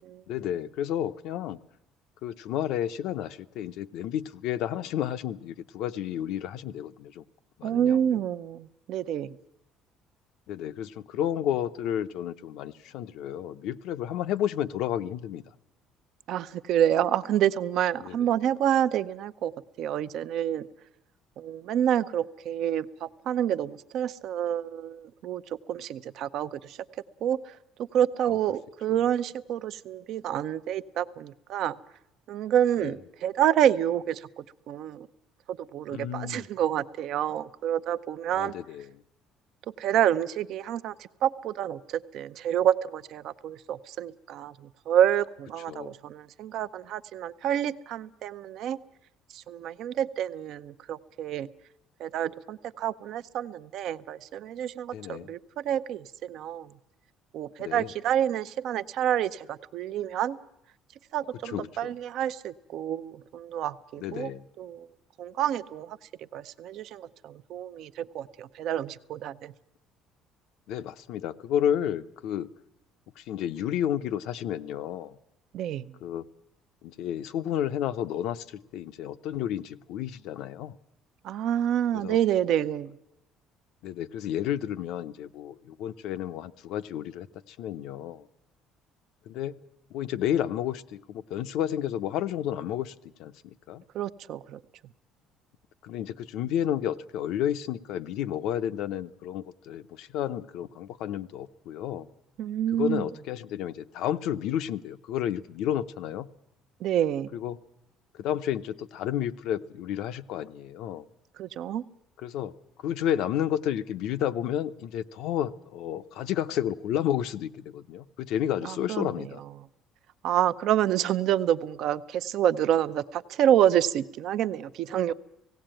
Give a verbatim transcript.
네네. 그래서 그냥 그 주말에 시간 나실 때 인제 냄비 두 개에다 하나씩만 하시면 이렇게 두 가지 요리를 하시면 되거든요, 좀 많은 양으로. 오. 네네. 네네. 그래서 좀 그런 것들을 저는 좀 많이 추천드려요. 밀프렙을 한번 해 보시면 돌아가기 힘듭니다. 아 그래요? 아 근데 정말 네네. 한번 해 봐야 되긴 할 것 같아요. 이제는 어 맨날 그렇게 밥하는 게 너무 스트레스로 쪼끔씩 이제 다가오기도 시작했고 또 아 그럴 수 그렇다고 있죠. 그런 식으로 준비가 안 돼 있다 보니까 네. 은근 배달의 유혹에 자꾸 쪼끔 저도 모르게 음. 빠지는 것 같아요. 그러다 아 보면 네네. 또 배달 음식이 항상 집밥보다는 어쨌든 재료 같은 걸 제가 볼 수 없으니까 좀 덜 건강하다고 그쵸. 저는 생각은 하지만 편리함 때문에 정말 힘들 때는 그렇게 배달도 선택하곤 했었는데 말씀해 주신 것처럼 네네. 밀프렙이 있으면 뭐 배달 네. 기다리는 시간에 차라리 제가 돌리면 식사도 좀 그쵸, 더 그쵸. 빨리 할 수 있고 돈도 아끼고 네네. 또 건강에도 확실히 말씀해 주신 것처럼 도움이 될 것 같아요, 배달 음식보다는. 네 맞습니다. 그거를 그 혹시 인제 유리 용기로 사시면요. 네. 그 인제 소분을 해 놔서 넣어 놨을 때 인제 어떤 요리인지 보이시잖아요. 아 그래서 네네네. 네네. 그래서 예를 들면 인제 뭐 요번 주에는 뭐 한 두 가지 요리를 했다 치면요. 근데 뭐 이제 매일 안 먹을 수도 있고 뭐 변수가 생겨서 뭐 하루 정도는 안 먹을 수도 있지 않습니까? 그렇죠, 그렇죠. 근데 인제 그 준비해 놓은 게 어차피 얼려 있으니까 미리 먹어야 된다는 그런 것들 뭐 시간 그런 강박관념도 없고요. 그거는 음. 어떻게 하시면 되냐면 이제 다음 주로 미루시면 돼요. 그거를 이렇게 미뤄 놓잖아요. 네. 그리고 그다음 주에 인제 또 다른 밀프렙 요리를 하실 거 아니에요. 그죠. 그래서 그 주에 남는 것들을 이렇게 미루다 보면 인제 더 어 가지각색으로 골라 먹을 수도 있게 되거든요. 그 재미가 아주 아 쏠쏠합니다. 그렇네요. 아 그러면은 점점 더 뭔가 개수가 늘어나면서 다채로워질 수 있긴 하겠네요, 비상용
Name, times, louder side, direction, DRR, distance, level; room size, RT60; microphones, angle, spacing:
voice 1, 0.3-1.6 2.2-7.2 7.6-8.0 10.5-15.4 18.0-18.3 28.3-28.4 32.8-32.9 35.9-36.5 38.4-38.9 45.7-46.0 54.9-55.3 57.6-57.9 61.4-61.9 64.0-64.4 70.7-72.5 73.2-75.2 76.0-76.3 76.8-80.8 81.9-82.2 83.8-88.3 89.3-89.5 89.9-93.8 95.8-102.1 102.8-106.3 107.3-107.6 108.1-111.1 112.2-112.5 112.8-119.4 125.1-125.2, left 10 dB, 75° left, 11 dB, 0.7 m, -31 dB
voice 2, 7.6-9.4 16.3-19.5 19.8-20.7 21.4-26.8 27.2-27.6 27.9-31.8 32.3-35.1 35.5-38.5 39.7-48.8 49.3-51.5 52.0-56.7 57.3-60.4 61.1-64.3 64.6-64.9 65.2-66.0 66.3-69.5 75.5-76.0 81.2-82.9 93.9-94.6 102.4-103.1 106.8-107.4 111.4-111.8 118.6-119.1 120.2-125.1, right 10 dB, 60° right, 12 dB, 0.7 m, -28 dB
17.5 x 17.0 x 9.0 m, 0.81 s
cardioid pair, 135°, 0 cm